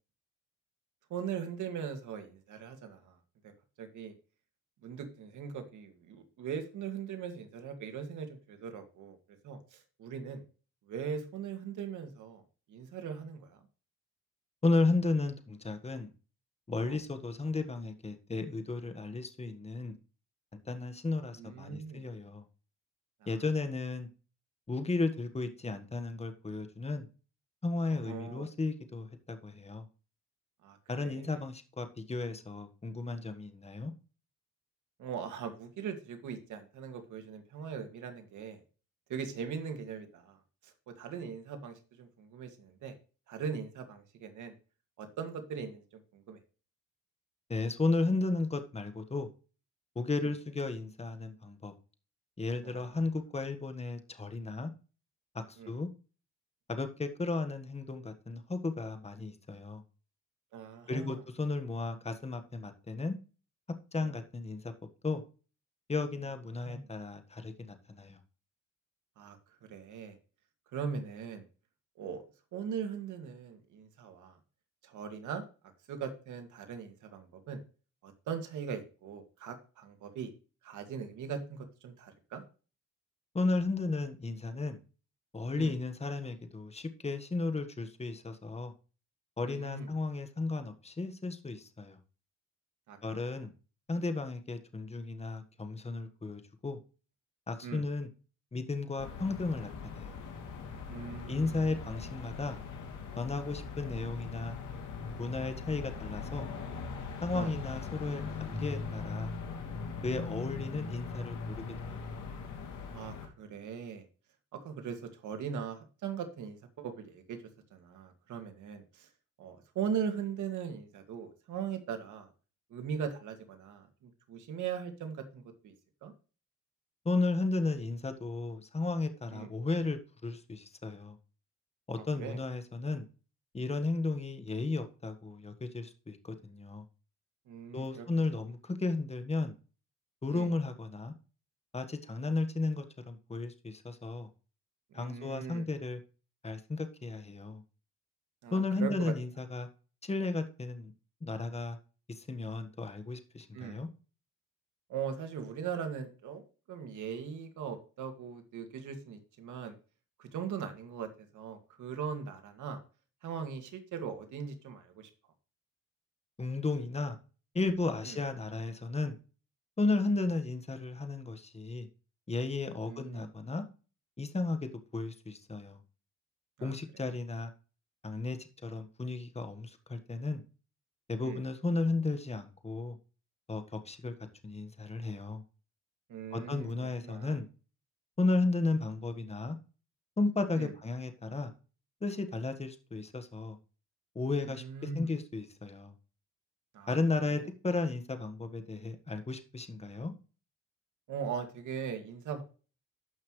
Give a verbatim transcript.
손을 흔들면서 인사를 하잖아. 근데 갑자기 문득 든 생각이 '왜 손을 흔들면서 인사를 할까?' 이런 생각이 좀 들더라고. 그래서 우리는 왜 손을 흔들면서 인사를 하는 거야? 손을 흔드는 동작은 멀리서도 상대방에게 내 의도를 알릴 수 있는 간단한 신호라서 많이 음. 쓰여요. 아. 예전에는 무기를 들고 있지 않다는 걸 보여주는 평화의 의미로 어허. 쓰이기도 했다고 해요. 아 다른 인사 그래? 방식과 비교해서 궁금한 점이 있나요? 어 아 무기를 들고 있지 않다는 걸 보여주는 평화의 의미라는 게 되게 재밌는 개념이다. 뭐 다른 인사 방식도 좀 궁금해지는데 다른 인사 방식에는 어떤 것들이 있는지 좀 궁금해. 내 손을 흔드는 것 말고도 고개를 숙여 인사하는 방법, 예를 들어 아. 한국과 일본의 절이나 음. 박수, 가볍게 끌어안는 행동 같은 허그가 많이 있어요. 그리고 아하. 두 손을 모아 가슴 앞에 맞대는 합장 같은 인사법도 지역이나 문화에 음. 따라 다르게 나타나요. 아 그래. 그러면은 어 손을 흔드는 인사와 절이나 악수 같은 다른 인사 방법은 어떤 차이가 있고 각 방법이 가진 의미 같은 것도 좀 다를까? 손을 흔드는 인사는 멀리 음. 있는 사람에게도 쉽게 신호를 줄 수 있어서 거리나 음. 상황에 상관없이 쓸 수 있어요. 아 절은 그렇구나. 상대방에게 존중이나 겸손을 보여주고 음. 악수는 믿음과 평등을 나타내요. 인사의 음. 방식마다 전하고 싶은 내용이나 문화의 차이가 달라서 어. 상황이나 서로의 관계에 따라 그에 어울리는 인사를 고르게 돼요. 아 그래. 아까 그래서 절이나 합장 같은 인사법을 얘기해 줬었잖아. 그러면은 어 손을 흔드는 인사도 상황에 따라 의미가 달라지거나 좀 조심해야 할 점 같은 것도 있을까? 손을 흔드는 인사도 상황에 따라 음. 오해를 부를 수 있어요. 아 어떤 그래? 문화에서는 이런 행동이 예의 없다고 여겨질 수도 있거든요. 음 또 손을 너무 그렇겠지. 크게 흔들면 음. 조롱을 하거나 마치 장난을 치는 것처럼 보일 수 있어서 장소와 음. 상대를 잘 생각해야 해요. 아 손을 그럴 것 흔드는 같다. 인사가 신뢰가 되는 나라가 있으면 더 알고 음. 싶으신가요? 어 사실 우리나라는 쪼끔 예의가 없다고 느껴질 수는 있지만 그 정도는 아닌 것 같아서 그런 나라나 상황이 실제로 어디인지 좀 알고 싶어. 중동이나 일부 음. 아시아 나라에서는 손을 흔드는 인사를 하는 것이 예의에 음. 어긋나거나 이상하게도 보일 수 있어요. 아 공식 그래? 자리나 장례식처럼 분위기가 엄숙할 때는 음. 대부분은 손을 흔들지 않고 더 격식을 갖춘 인사를 해요. 어떤 음 그렇구나. 문화에서는 손을 흔드는 방법이나 손바닥의 음. 방향에 따라 뜻이 달라질 수도 있어서 오해가 쉽게 음. 생길 수 있어요. 아 다른 나라의 그래? 특별한 인사 방법에 대해 알고 싶으신가요? 어 아 되게 인사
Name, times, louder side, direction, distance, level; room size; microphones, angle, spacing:
voice 1, 1.1-3.2 3.4-3.5 3.8-4.1 4.8-9.2 9.4-10.4 10.9-12.4 12.7-13.6 16.8-17.0 21.4-22.1 23.2-23.3 27.9-28.5 30.6-30.8 31.0-31.4 35.0-38.6 39.1-40.4 40.6-42.9 43.3-44.5 45.0-45.8 46.1-46.4 50.2-50.3 52.6-53.0 55.6-55.7 60.5-61.2 64.0-64.1 66.7-66.9 69.2-69.4 69.7-70.2 70.7-71.4 72.0-72.2 72.5-74.4 74.8-75.4 75.9-77.6 78.0-80.3 80.6-82.4 85.5-85.7 89.4-89.9 92.9-93.0 97.6-97.8 100.9-101.6 107.3-107.5 112.9-114.1 114.5-117.4 117.7-119.1 119.4-122.3 122.7-125.7 126.0-126.1 129.3-129.5 132.0-132.4 137.5-138.3 140.3-140.5 144.9-145.7 148.4-149.1 153.5-153.8 154.9-156.4 156.7-159.8 160.2-162.8 163.2-165.1 168.0-168.2 172.9-173.3 176.6-176.7 181.2-181.4 186.1-187.4 190.5-190.7 194.4-195.1 196.7-197.0 197.3-197.4 201.1-202.4, right 7 dB, 75° right, 2.2 m, -40 dB
voice 2, 14.6-16.1 16.7-19.9 20.7-22.4 23.3-24.1 24.7-27.1 27.6-29.9 30.9-33.9 47.5-49.3 49.9-51.7 52.4-54.7 55.5-55.9 56.7-59.8 60.9-63.2 63.9-64.7 65.0-65.2 65.9-68.2 83.3-84.8 85.3-88.7 89.4-92.0 93.0-93.5 93.9-96.8 97.5-98.1 98.5-100.2 101.3-102.6 103.2-104.5 105.2-106.5 107.2-109.3 110.0-112.0 127.0-131.2 131.9-133.0 133.5-136.8 137.7-139.5 140.2-141.1 141.7-144.3 144.9-146.0 146.4-147.6 148.5-149.7 150.0-150.9 151.2-151.8 152.2-153.9 166.4-167.2 167.5-169.2 169.8-171.9 172.3-173.6 174.2-174.6 174.9-175.8 176.6-177.5 178.0-180.4 181.1-183.0 183.5-184.1 184.4-185.4 186.3-187.5 188.2-189.6 190.2-191.5 192.0-193.6 194.1-194.6 194.9-195.9 196.9-200.1, left 3 dB, 20° left, 1.5 m, -34 dB
sound 1, 99.0-113.3, left 4 dB, 80° left, 2.7 m, -40 dB
14.0 x 5.7 x 3.2 m
cardioid pair, 90°, 30 cm